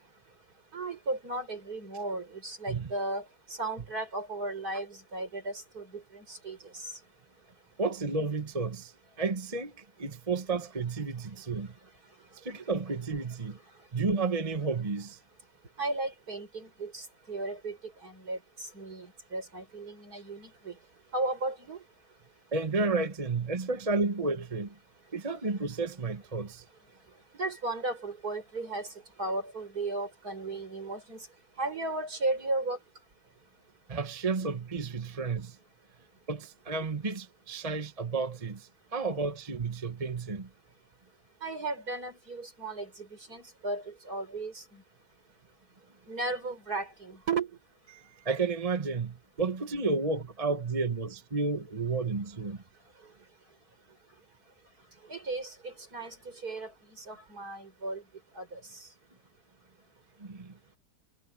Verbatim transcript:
I could not agree more. It's like the soundtrack of our lives guided us through different stages. What a lovely thought. I think it fosters creativity too. Speaking of creativity, do you have any hobbies? I like painting. It's therapeutic and lets me express my feeling in a unique way. How about you? I enjoy writing, especially poetry. It helps me process my thoughts. That's wonderful. Poetry has such a powerful way of conveying emotions. Have you ever shared your work? I have shared some piece with friends, but I am a bit shy about it. How about you with your painting? I have done a few small exhibitions, but it's always nerve wracking. I can imagine, but putting your work out there must feel rewarding too. It is. It's nice to share a piece of my world with others.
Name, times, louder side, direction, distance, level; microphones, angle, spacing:
voice 1, 0.7-6.9 15.8-20.8 21.1-21.8 27.3-28.9 29.2-31.3 31.6-32.8 39.1-39.2 41.4-44.8 46.1-47.5 47.9-48.2 55.1-58.0 58.3-58.6, right 2 dB, 60° right, 6.3 m, -35 dB
voice 2, 7.8-11.8 12.3-13.6 13.9-15.2 22.5-24.7 25.1-26.6 33.9-35.6 36.3-40.5 48.2-52.6 60.2-60.5, right 4 dB, 25° right, 1.2 m, -32 dB
omnidirectional pair, 1.9 m